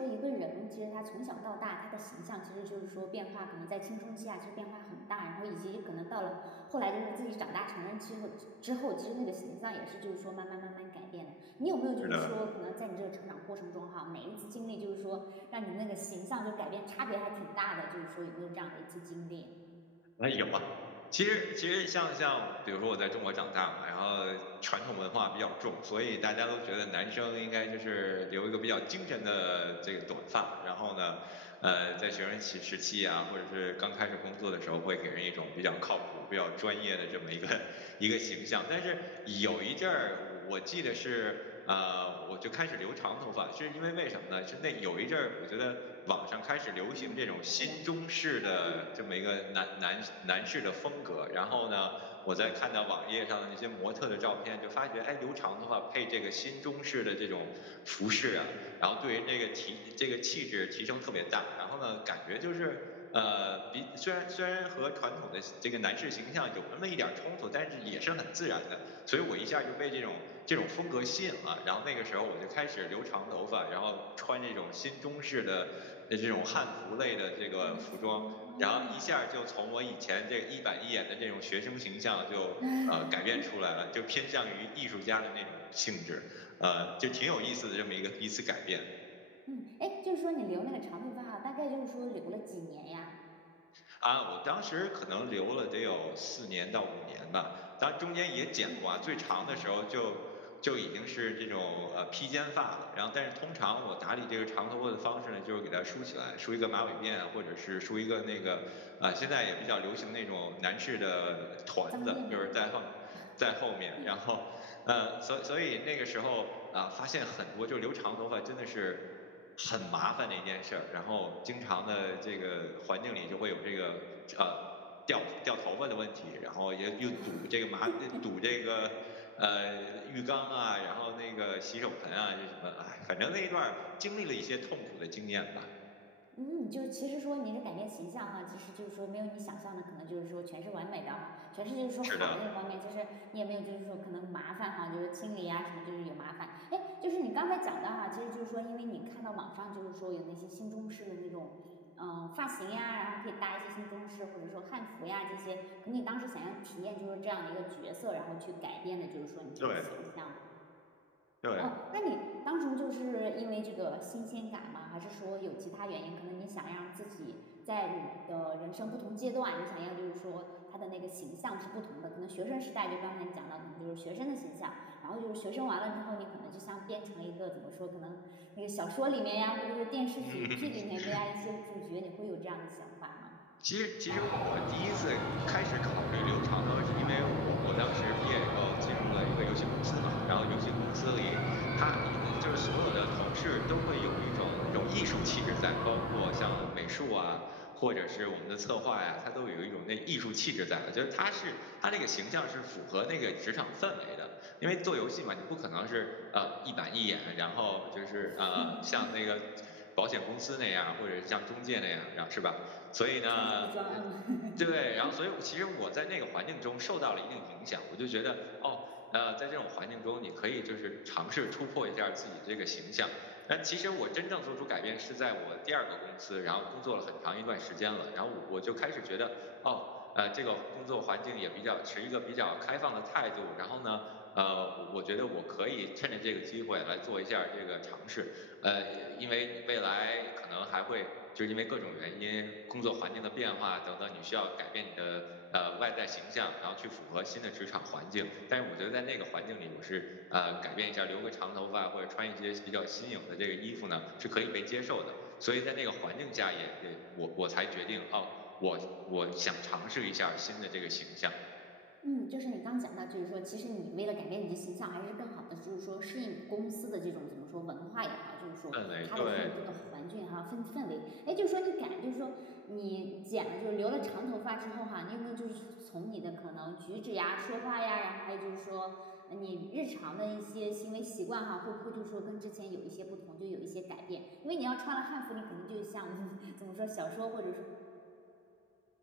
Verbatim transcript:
一个人其实他从小到大他的形象其实就是说变化，可能在青春期啊其实变化很大，然后以及可能到了后来就是自己长大成人之后之后，其实那个形象也是就是说慢慢慢慢改变的。你有没有就是说可能在你这个成长过程中哈，哪一次经历就是说让你那个形象就改变差别还挺大的，就是说有没有这样的一次经历？哎，有啊。其实其实像像比如说我在中国长大嘛，然后传统文化比较重，所以大家都觉得男生应该就是留一个比较精神的这个短发，然后呢，呃，在学生期时期啊，或者是刚开始工作的时候，会给人一种比较靠谱、比较专业的这么一个一个形象。但是有一阵儿，我记得是呃，我就开始留长头发，是因为为什么呢？是那有一阵儿，我觉得网上开始流行这种新中式的这么一个男男男士的风格，然后呢，我在看到网页上的那些模特的照片，就发觉哎，留长头发配这个新中式的这种服饰啊，然后对于这个提这个气质提升特别大，然后呢，感觉就是呃，比虽然虽然和传统的这个男士形象有那么一点冲突，但是也是很自然的，所以我一下就被这种这种风格吸引了，然后那个时候我就开始留长头发，然后穿这种新中式的这种汉服类的这个服装，然后一下就从我以前这个一板一眼的这种学生形象就呃改变出来了，就偏向于艺术家的那种性质，呃，就挺有意思的这么一个一次改变。嗯，哎，就是说你留那个长头发，大概就是说留了几年呀？啊，我当时可能留了得有四年到五年吧，当然中间也剪过啊，最长的时候就就已经是这种呃披肩发了，然后但是通常我打理这个长头发的方式呢，就是给它梳起来，梳一个马尾辫，或者是梳一个那个啊、呃，现在也比较流行那种男士的团子，就是在后在后面，然后呃，所所以那个时候啊、呃，发现很多就留长头发真的是很麻烦的一件事儿，然后经常的这个环境里就会有这个呃掉掉头发的问题，然后也又堵这个马堵这个呃浴缸啊，然后那个洗手盆啊，这什么，哎，反正那一段经历了一些痛苦的经验吧。嗯，就其实说你的改变形象啊，其实就是说没有你想象的，可能就是说全是完美的，全是就是说好的那方面，就是你也没有就是说可能麻烦哈，就是清理啊什么就是有麻烦。哎，就是你刚才讲的哈，其实就是说因为你看到网上就是说有那些新中式的那种嗯、呃、发型呀，然后可以搭一些新中式或者说汉服呀这些，可能你当时想要体验就是这样的一个角色，然后去改变的就是说你这个形象。对。哦，那你当时就是因为这个新鲜感吗？还是说有其他原因？可能你想让自己在你的人生不同阶段，你想要就是说他的那个形象是不同的。可能学生时代就刚才你讲到，可能就是学生的形象，然后就是学生完了之后，你可能就像变成一个怎么说？可能那个小说里面呀，或者是电视剧里面的呀一些主角，你会有这样的想法吗？其实，其实我第一次开始考虑留长头，是因为我我当时毕业以后进入了一个游戏公司嘛，然后游戏公司里，它就是所有的同事都会有一种那种艺术气质在，包括像美术啊，或者是我们的策划呀、啊，它都有一种那艺术气质在的，就是它是它那个形象是符合那个职场氛围的，因为做游戏嘛，你不可能是呃一板一眼，然后就是呃像那个保险公司那样，或者像中介那样，然后是吧？所以呢，对，然后所以其实我在那个环境中受到了一定影响，我就觉得哦，呃，在这种环境中，你可以就是尝试突破一下自己这个形象。但其实我真正做出改变是在我第二个公司，然后工作了很长一段时间了，然后我我就开始觉得哦，呃，这个工作环境也比较持一个比较开放的态度，然后呢。呃，我觉得我可以趁着这个机会来做一下这个尝试，呃，因为未来可能还会就是因为各种原因，工作环境的变化等等，你需要改变你的呃外在形象，然后去符合新的职场环境。但是我觉得在那个环境里，我是呃改变一下，留个长头发或者穿一些比较新颖的这个衣服呢，是可以被接受的。所以在那个环境下也，也我我才决定哦，我我想尝试一下新的这个形象。嗯，就是你刚讲到，就是说，其实你为了改变你的形象，还是更好的，就是说适应公司的这种怎么说文化也好，就是说它的这个环境哈氛氛围。哎，就是说你改，就是说你剪了，就是留了长头发之后哈，你有没有就是从你的可能举止呀、说话呀，然后还有就是说你日常的一些行为习惯哈，会不会就是说跟之前有一些不同，就有一些改变？因为你要穿了汉服，你可能就像怎么说小说或者说。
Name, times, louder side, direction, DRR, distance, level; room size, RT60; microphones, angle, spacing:
voice 1, 0.0-8.3 8.6-19.5 47.0-47.2 47.6-47.8 48.7-48.8 77.6-77.9 78.1-79.0 82.6-83.4 89.5-93.1 98.6-98.9 99.1-99.7 111.9-112.4 113.1-113.3 114.0-114.1 127.1-127.5 127.8-128.2 136.4-151.5 152.0-155.6 155.8-159.7 160.2-160.4 161.6-162.2 162.5-167.4 167.7-183.4 191.4-193.1 208.3-209.2 213.4-214.7 215.0-215.1 262.0-268.7 269.0-287.6, right 2 dB, 25° right, 4 dB, 0.5 m, -40 dB
voice 2, 12.0-12.3 20.2-20.7 21.1-41.3 41.7-45.7 46.1-62.8 63.1-70.2 70.5-78.2 78.6-82.5 82.9-88.8 93.9-116.5 116.7-119.0 119.6-124.0 124.3-124.6 125.1-133.7 134.0-135.7 142.0-142.4 159.6-159.9 161.4-161.7 180.2-180.7 181.0-181.2 183.6-206.1 206.3-214.0 214.6-218.4 218.6-218.8 219.1-229.3 229.6-229.8 230.2-234.0 234.3-241.1 241.4-245.2 245.5-250.0 250.3-255.1 255.4-258.3 258.6-261.4 268.7-269.5, left 4 dB, 65° left, 8 dB, 0.5 m, -36 dB
sound 1, 184.1-196.5, left 1 dB, 50° left, 1.8 m, -35 dB
11.5 x 4.1 x 4.8 m, 3.0 s
head